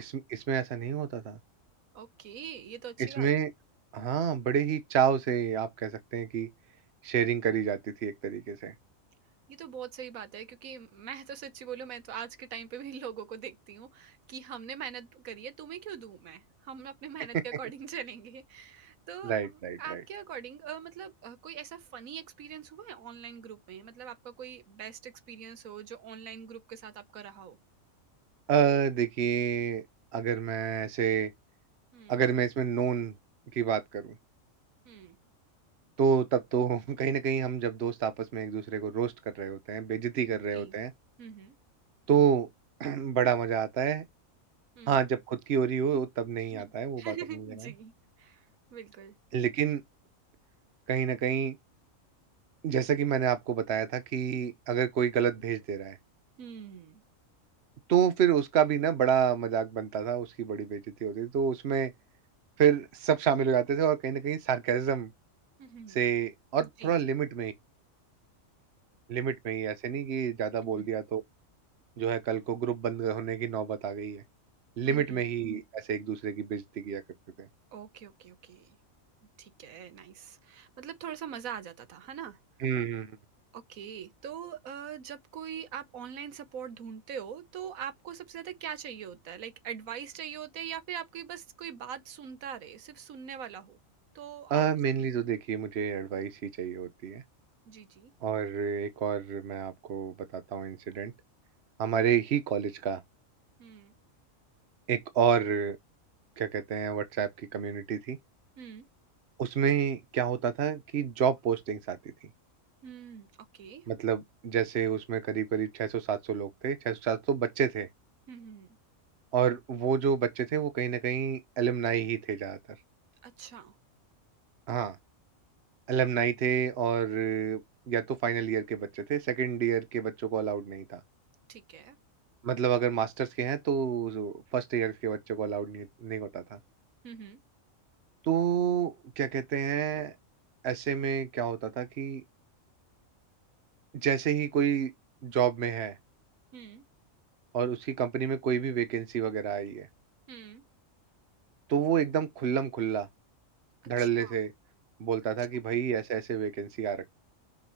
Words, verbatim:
इस इसमें ऐसा नहीं होता था। ओके, ये तो अच्छी बात है। इसमें हाँ, बड़े ही चाव से आप कह सकते हैं कि शेयरिंग करी जाती थी एक तरीके से। ये तो बहुत सही बात है, क्योंकि मैं तो सच्ची बोलूँ, मैं तो आज के टाइम पे भी लोगों को देखती हूँ कि हमने मेहनत करी है, तुम्हें क्यों दूँ मैं? हम अपने मेहनत के अकॉर्डिंग चलेंगे। तो राइट, राइट, राइट। आपके अकॉर्डिंग मतलब अ, कोई ऐसा फनी एक्सपीरियंस हुआ है ऑनलाइन ग्रुप में? मतलब आपका कोई बेस्ट एक्सपीरियंस हो जो ऑनलाइन ग्रुप के साथ आपका रहा हो? अ, देखिए अगर मैं ऐसे हुँ, अगर मैं इसमें नोन की बात करूँ, हुँ, तो तब तो कहीं न कहीं हम जब दोस्त आपस में एक-दूसरे को रोस्ट कर रहे होते हैं, बेइज़्ज़ती कर रहे जी। होते हैं, हुँ, हुँ, तो बड़ा मज़ा आता है। हुँ। हाँ, जब खुद की हो रही हो तब नहीं आता है, वो बात अपनी जगह है। जी, बिल्कुल। लेकिन कहीं न कहीं जैसा कि मैंने आपको बताया था कि अगर कोई गलत भेज दे रहा है, हुँ, तो फिर उसका भी ना बड़ा मज़ाक बनता था, उसकी बड़ी बेइज़्ज़ती होती थी, तो उसमें फिर सब शामिल हो जाते थे और कहीं न कहीं सार्केज़्म हुँ, से हुँ। और थोड़ा जी। लिमिट में ही लिमिट में ही, ऐसे नहीं कि ज़्यादा हुँ, बोल हुँ, दिया तो जो है कल को ग्रुप बंद होने की नौबत आ गई है। हुँ, लिमिट में हुँ। ही ऐसे एक-दूसरे की बेइज़्ज़ती किया करते थे। Okay, okay, okay. ठीक है, नाइस। मतलब थोड़ा-सा मज़ा आ जाता था, है ना? हुँ, हुँ, हुँ। ओके, तो अ, जब कोई आप ऑनलाइन सपोर्ट ढूँढते हो, तो आपको सबसे ज़्यादा क्या चाहिए होता है? लाइक एडवाइस चाहिए होता है, या फिर आपको बस कोई बात सुनता रहे, सिर्फ़ सुनने वाला हो? तो अ, आप उस मेनली तो देखिए मुझे एडवाइस ही चाहिए होती है जी, जी। और एक और मैं आपको बताता हूँ इंसिडेंट, हमारे ही कॉलेज का हुँ, एक और क्या कहते हैं व्हाट्सएप की कम्युनिटी थी। हुँ, उसमें क्या होता था कि जॉब पोस्टिंग्स आती थी। हुँ, ओके। मतलब जैसे उसमें करीब-करीब छह सौ सात सौ लोग थे, छह सौ सात सौ बच्चे थे हुँ, हुँ। और वो जो बच्चे थे वो कहीं न कहीं एलुमनाई ही थे ज़्यादातर। अच्छा। हाँ, एलुमनाई थे और या तो फाइनल ईयर के बच्चे थे, सेकंड ईयर के बच्चों को अलाउड नहीं था। ठीक है। मतलब अगर मास्टर्स के हैं तो जो फर्स्ट ईयर के बच्चों को अलाउड नहीं नहीं होता था। हुँ, हुँ। तो क्या कहते हैं, ऐसे में क्या होता था कि जैसे ही कोई जॉब में है हुँ, और उसकी कंपनी में कोई भी वैकेंसी वगैरह आई है, हुँ। तो वो एकदम खुल्लम-खुल्ला धड़ल्ले अच्छा, से बोलता था कि अच्छा। भई ऐसे-ऐसे वैकेंसी आ रखी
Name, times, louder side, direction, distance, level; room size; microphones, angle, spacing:
voice 1, 0.0-1.4 3.0-3.5 3.9-6.5 7.0-8.7 19.2-20.0 28.5-29.8 30.1-31.3 32.1-33.1 33.5-34.1 36.0-40.9 42.1-42.5 42.8-44.0 44.9-47.4 49.3-49.8 50.9-51.6 52.6-56.0 57.9-61.9 62.6-65.1 65.9-67.5 69.1-71.2 72.0-74.2 74.8-77.0 77.4-77.5 82.6-83.1 94.5-97.2 98.2-101.1 101.8-103.0 104.9-105.8 106.4-108.2 109.4-112.0 113.9-117.9 119.3-122.6 124.7-125.0 125.9-131.0 132.4-136.6 138.2-140.1 140.6-142.2 143.9-144.9 145.2-146.0 147.5-149.9 151.7-153.1 153.9-154.5 155.0-157.1, right 8 dB, 55° right, 1.1 m, -29 dB
voice 2, 1.9-3.3 9.5-19.4 19.8-27.6 31.9-32.2 34.8-35.2 40.3-40.7 41.2-41.6 44.8-45.0 46.5-47.9 48.2-49.2 56.4-57.0 65.6-66.0 66.6-67.0 70.6-70.9 74.8-75.2 77.7-78.8 79.4-82.4 83.5-93.8 94.1-94.6 95.0-95.1 97.7-98.1 103.6-103.9 108.6-108.9 112.8-113.3 113.5-113.9 118.3-118.7 123.2-123.7 131.5-132.0 137.0-137.4 146.5-146.8 150.3-150.6 154.0-154.3, right 8 dB, 90° right, 1.3 m, -43 dB
6.5 x 5.8 x 3.1 m
omnidirectional pair, 1.4 m